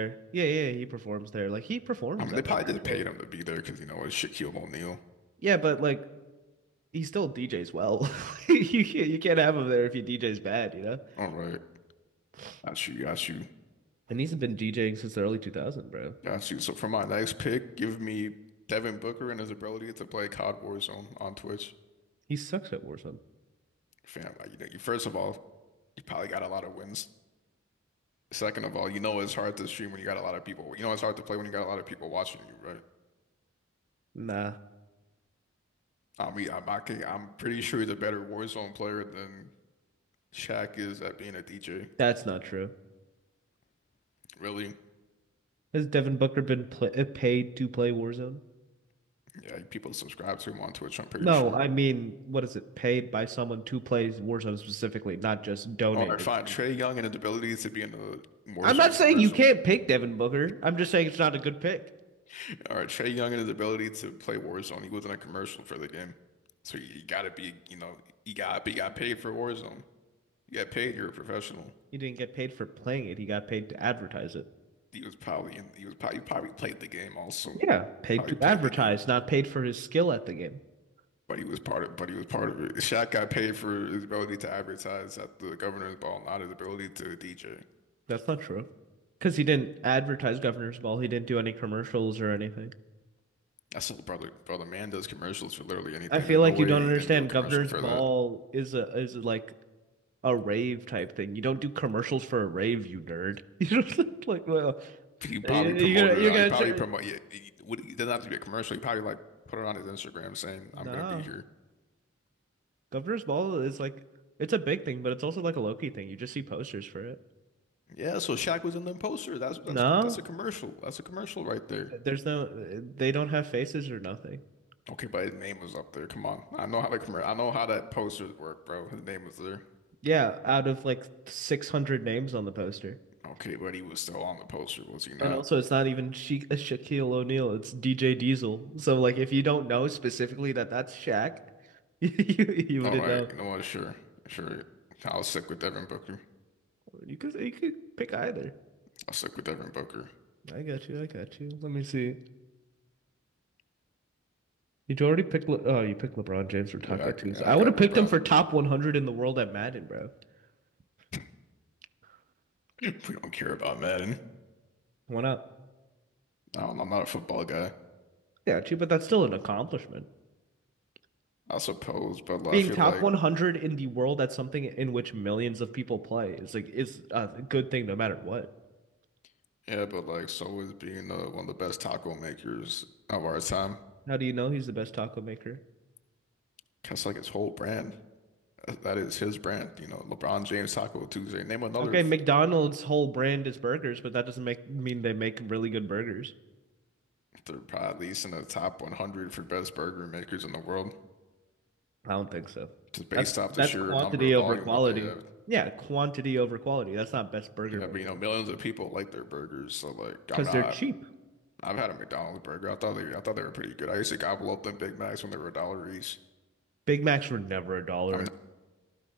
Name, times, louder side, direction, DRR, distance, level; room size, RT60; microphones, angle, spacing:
voice 1, 0.0-2.4 2.8-3.0 5.4-6.0 6.9-11.0 12.4-12.6 14.1-16.1 22.3-23.2 28.3-28.4 34.2-34.6 42.0-42.7 45.7-48.4 51.2-56.1 58.6-61.8 71.9-74.4 77.5-80.6 88.1-88.6 89.2-92.7 96.1-99.4 100.2-104.9 105.4-106.8 110.7-111.3 112.9-113.9 114.4-117.2 119.7-120.2 122.1-124.4 130.0-131.0 131.3-133.0 135.2-141.3 142.0-143.3 147.1-148.5 150.5-152.2 154.9-160.1 165.1-165.4 168.5-170.1 172.5-178.5 184.1-185.6 191.8-196.3 202.0-202.7 203.2-203.3 203.6-205.1 205.5-207.9 210.4-210.9 216.9-218.3, right 4 dB, 40° right, 16 dB, 0.4 m, -28 dB
voice 2, 2.2-5.0 11.2-11.6 12.6-13.5 16.2-18.3 18.7-21.7 24.1-25.4 26.1-27.1 28.3-32.8 36.2-39.5 40.3-41.9 44.4-44.7 49.3-51.6 55.9-59.4 62.3-66.1 66.6-68.0 68.3-69.8 70.5-71.7 74.9-77.6 78.2-79.0 81.3-87.6 93.7-98.0 105.2-109.2 109.5-111.4 118.0-121.9 124.9-129.6 133.2-135.4 142.8-144.6 145.0-146.2 149.1-150.1 156.9-158.1 161.1-161.3 162.8-164.2 166.5-167.7 171.5-173.0 179.7-183.8 186.8-188.0 188.7-192.0 197.5-201.0 202.9-205.2 207.6-210.8 211.6-216.2 218.1-218.3, left 5 dB, 40° left, 14 dB, 0.4 m, -34 dB
15.0 x 12.5 x 5.2 m, 1.2 s
head